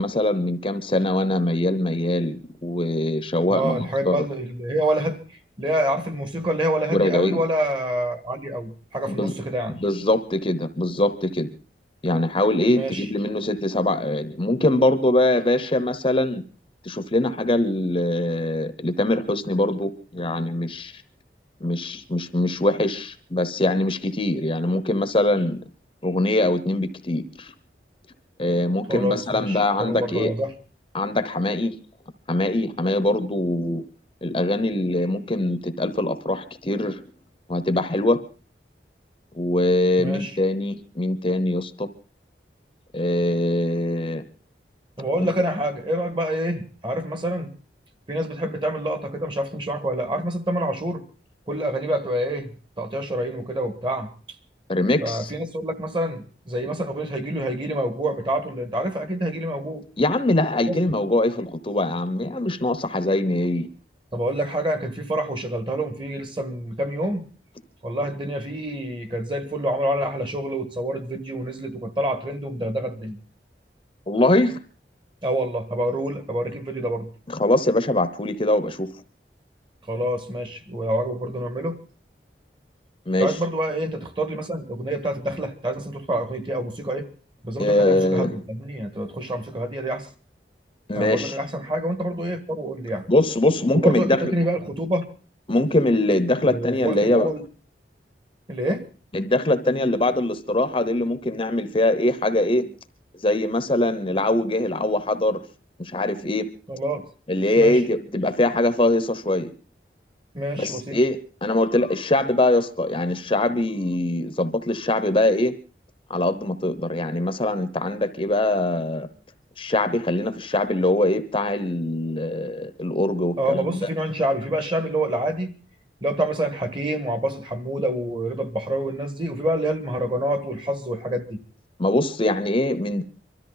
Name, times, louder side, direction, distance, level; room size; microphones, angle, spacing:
voice 1, 0.0-4.3 6.9-7.4 9.1-9.3 9.7-11.5 12.0-16.4 16.8-21.0 21.6-25.6 26.0-27.5 28.4-30.3 30.9-31.7 32.3-33.8 34.2-37.0 37.5-38.2 39.3-41.9 42.9-44.2 45.2-45.3 54.7-55.3 60.0-63.7 74.1-74.6 77.3-78.9 83.1-83.3 87.6-88.4 90.9-91.4 93.1-94.3 95.5-97.3 99.1-102.7 103.2-105.4 105.8-106.5 107.3-109.5 110.5-115.5 116.1-119.1 119.6-123.9 131.8-133.0, left 1 dB, 30° left, 0.9 m, -22 dB
voice 2, 3.5-9.8 12.7-13.0 28.9-30.5 40.0-40.3 45.0-47.5 48.1-51.0 51.5-52.5 52.8-54.1 55.0-59.8 60.6-60.8 64.1-67.3 67.8-73.2 75.2-77.1 79.9-81.8 83.2-87.1 87.4-90.1 90.9-93.1 93.7-95.1 96.4-97.4 98.5-98.8 106.7-107.0 107.5-107.8 110.3-111.0 123.4-125.6 126.0-131.4, right 1 dB, 30° right, 1.6 m, -27 dB
24.0 x 13.5 x 3.9 m
head